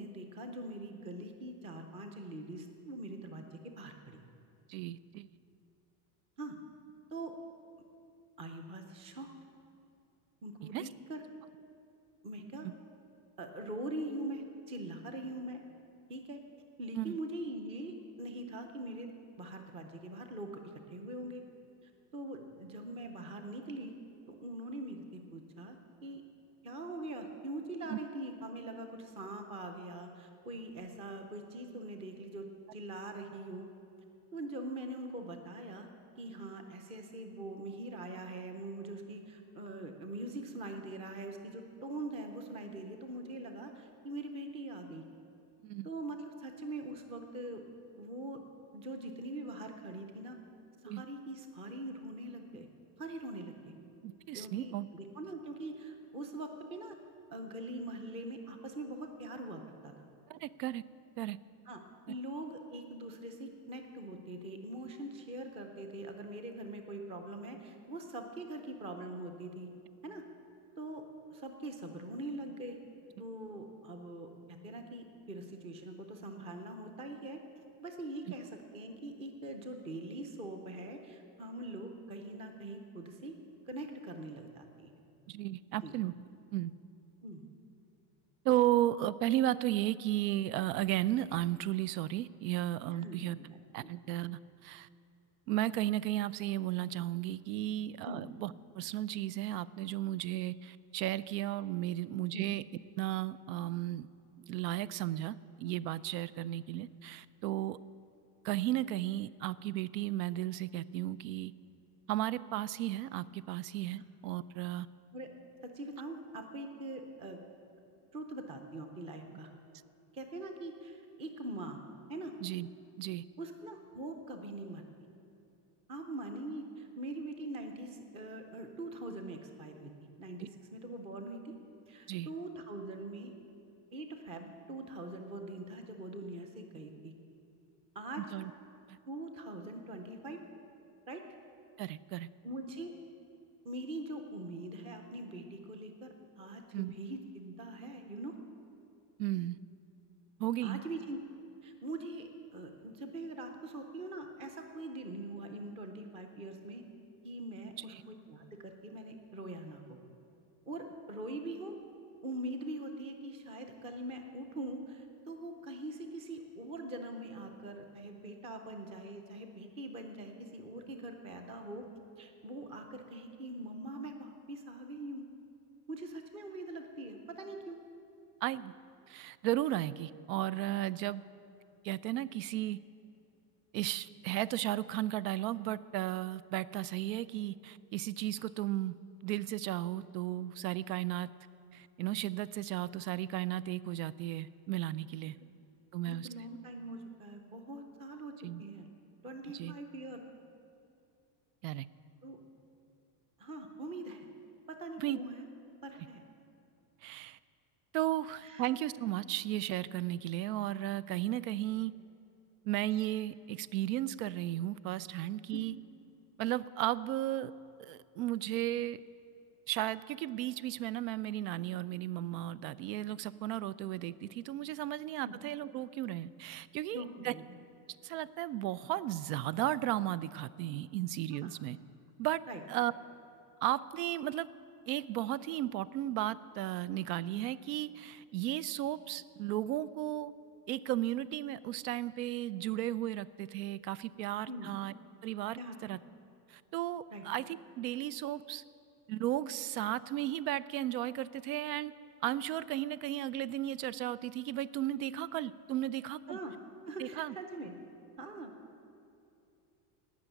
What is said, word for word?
देखा जो मेरी गली की चार पाँच लेडीज़ थी वो मेरे दरवाजे के बाहर खड़ी। जी, जी। हाँ, तो आई वाज़ शॉक्ड उनको यस। देखकर। मैं क्या हुँ, अ, रो रही हूँ मैं, चिल्ला रही हूँ मैं, ठीक है। लेकिन हुँ, मुझे ये नहीं था कि मेरे बाहर दरवाजे के बाहर लोग इकट्ठे हुए होंगे। तो जब मैं बाहर निकली तो उन्होंने मेरे से पूछा कि क्या हो गया? क्यों चिल्ला हुँ। रही थी? हमें लगा कुछ साँप आ गया, कोई ऐसा कोई चीज़ तुमने देख ली जो चिल्ला रही हो। तो जब मैंने उनको बताया कि हाँ, ऐसे-ऐसे वो मिहिर आया है, वो मुझे उसकी अ, म्यूज़िक सुनाई दे रहा है, उसकी जो टोन है वो सुनाई दे रही है, तो मुझे लगा कि मेरी बेटी आ गई। हुँ, तो मतलब सच में उस वक़्त वो जो जितनी भी बाहर खड़ी थी ना, जी। सारी की सारी रोने लग गए, सारे रोने लग गए। ऑब्वियसली, क्योंकि देखो ना, ऑब्वियसली। क्योंकि उस वक़्त पे ना अ, गली-मोहल्ले में आपस में बहुत प्यार हुआ करता था। करेक्ट, करेक्ट, करेक्ट, हाँ, करेक्ट। लोग एक-दूसरे से कनेक्ट होते थे, इमोशन शेयर करते थे। अगर मेरे घर में कोई प्रॉब्लम है, वो सबके घर की प्रॉब्लम होती थी, है ना? तो सबके सब रोने लग गए। जी, तो अब कहते हैं ना कि फिर सिचुएशन को तो सँभालना होता ही है। बस ये जी, कह सकते हैं कि एक जो डेली सोप है, हम लोग कहीं न कहीं खुद से कनेक्ट करने लग जाते हैं। जी, जी। एब्सोल्यूटली। हुँ। हुँ, तो अ, पहली बात तो ये है कि अ, again I am truly sorry here अ, हाँ हियर जी, हाँ जी। एंड मैं कहीं न कहीं आपसे ये बोलना चाहूँगी कि अ, हुँ, बहुत पर्सनल चीज़ है आपने जो मुझे शेयर किया और मेरे हुँ, मुझे इतना अम, लायक समझा ये बात शेयर करने के लिए। तो कहीं न कहीं आपकी बेटी मैं दिल से कहती हूँ कि हमारे पास ही है, आपके पास ही है और अ, और सच्ची बताऊँ आपको एक अ, ट्रुथ बताती हूँ अपनी लाइफ़ का। कहते हैं ना कि एक माँ, है ना? जी, जी, उसकी ना होप कभी नहीं मरती। आप मानेंगी, मेरी बेटी नाइंटीज़ अ अ, टू थाउज़ेंड में एक्सपायर हुई थी। जी, नाइंटी सिक्स में तो वो बॉर्न हुई थी। जी, टू थाउज़ेंड में एट फ़ेब टू थाउज़ेंड वो दिन था जब वो दुनिया से गई थी। आई एम आज sorry. Two thousand twenty five, right? Correct, correct. मुझे मेरी जो उम्मीद है अपनी बेटी को लेकर आज हुँ, भी ज़िंदा है, यू नो हुँ, होगी। आज भी ज़िंदा है। मुझे अ, जब मैं रात को सोती हूँ ना, ऐसा कोई दिन नहीं हुआ इन ट्वेंटी फ़ाइव इयर्स में कि मैं जी, उसको याद करके मैंने रोया ना हो। और रोई भी हूँ, उम्मीद भी होती है कि शायद कल मैं उठूँ, तो वो कहीं से किसी और जन्म में आकर, चाहे बेटा बन जाए, चाहे बेटी बन जाए, किसी और के घर पैदा हो, वो आकर कहे कि मम्मा मैं वापस आ गई हूँ। मुझे सच में उम्मीद लगती है, पता नहीं क्यों? आएगी, ज़रूर आएगी और अ, जब कहते हैं ना किसी इश्क है तो शाहरुख खान का डायलॉग बट अ, बैठता सही है कि किसी चीज़ को तुम दिल से चाहो तो सारी कायनात यू नो शिद्दत से चाहो तो सारी कायनात एक हो जाती है मिलाने के लिए तुम्हें बहुत उससे। लॉन्ग टाइम हो चुका है, बहुत साल हो जी, चुके हैं, जी, ट्वेंटी फ़ाइव ईयर। करेक्ट। तो हाँ, उम्मीद है, पता नहीं वही क्यों है, पर है। तो थैंक यू सो मच ये शेयर करने के लिए और अ, कहीं न कहीं मैं ये एक्सपीरियंस कर रही हूँ फर्स्ट हैंड कि हुँ, मतलब अब अ, मुझे शायद क्योंकि बीच-बीच में ना मैं मेरी नानी और मेरी मम्मा और दादी ये लोग सबको ना रोते हुए देखती थी, तो मुझे समझ नहीं आता हुँ, था ये लोग रो क्यों रहे हैं? क्योंकि क्यों क्यों कहीं रहे? मुझे ऐसा लगता है बहुत ज़्यादा ड्रामा दिखाते हैं इन हाँ, सीरियल्स में। बट राइट, अ, आपने मतलब एक बहुत ही इम्पोर्टेंट बात अ, निकाली है कि ये सोप्स लोगों को एक कम्युनिटी में उस टाइम पे जुड़े हुए रखते थे, काफ़ी प्यार हुँ, था, परिवार की प्यार तरह था, था। तो right, I think daily soaps लोग साथ में ही बैठ के एन्जॉय करते थे एंड आई एम श्योर कहीं न कहीं अगले दिन ये चर्चा होती थी कि भाई तुमने देखा कल? तुमने देखा कल? हाँ, देखा? सच में, हाँ,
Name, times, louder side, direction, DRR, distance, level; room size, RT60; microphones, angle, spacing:
voice 1, 0.0-4.2 6.4-6.6 7.1-7.3 8.4-9.3 10.4-11.2 12.2-12.7 13.4-15.6 16.1-16.4 16.8-19.1 19.4-21.4 21.8-23.9 24.3-26.2 26.6-33.7 34.3-35.9 36.2-45.0 45.8-47.6 48.0-48.4 48.7-50.4 50.8-52.7 53.0-53.7 54.3-57.0 57.3-60.1 61.7-61.8 62.1-69.7 70.0-70.2 70.8-71.0 71.3-72.8 73.2-77.4 77.8-83.3 83.7-84.9 85.8-85.9 87.2-87.5 92.9-93.6 98.0-98.2 102.3-102.4 115.1-115.3 115.6-117.4 118.1-119.5 120.1-121.8 122.1-122.3 123.4-124.8 125.9-129.9 130.2-131.5 131.9-133.3 133.9-137.1 138.0-138.2 139.1-140.4 141.1-141.2 142.4-142.9 143.6-148.4 150.6-151.2 151.6-156.8 157.2-160.0 160.7-161.8 162.2-171.9 172.2-175.3 175.9-177.8 195.4-195.5 196.0-198.9 199.2-200.2 202.2-202.4 203.4-204.3 204.7-205.5 205.8-206.2 208.4-208.7 215.5-215.6 225.2-225.3 226.9-227.6 231.3-231.5 232.5-232.6 244.5-244.7 245.6-245.8 247.1-247.2 256.3-256.5 256.9-257.7 258.2-258.5, right 1 dB, 15° right, 6 dB, 0.4 m, -43 dB
voice 2, 4.7-5.3 10.7-10.8 12.6-12.7 17.0-17.2 27.9-28.0 45.6-45.9 50.9-51.0 54.0-54.9 60.3-60.8 61.2-61.4 62.1-62.2 78.3-78.4 85.3-86.1 86.5-86.7 88.4-93.4 93.7-94.9 95.5-102.6 103.0-104.1 104.5-107.8 108.4-111.5 112.1-114.9 122.4-122.7 123.0-123.2 130.4-130.5 132.1-132.3 138.2-138.5 138.9-139.0 141.8-142.3 146.7-146.9 149.2-149.6 150.4-150.8 178.4-178.7 179.1-181.2 181.8-182.8 183.7-191.3 191.7-195.4 195.9-196.3 198.4-198.6 199.5-199.7 201.6-201.9 205.0-205.2 207.0-207.4 207.9-211.9 212.6-215.7 216.4-217.5 217.8-219.0 219.7-227.3 228.0-231.8 232.2-232.4 232.7-232.9 233.6-234.5 234.9-240.3 240.7-244.9 245.2-246.0 246.5-248.6 249.1-251.9 252.2-256.4 257.0-257.3, right 14 dB, 90° right, 19 dB, 0.6 m, -34 dB
18.0 x 6.1 x 8.9 m, 2.7 s
cardioid pair, 180°, 49 cm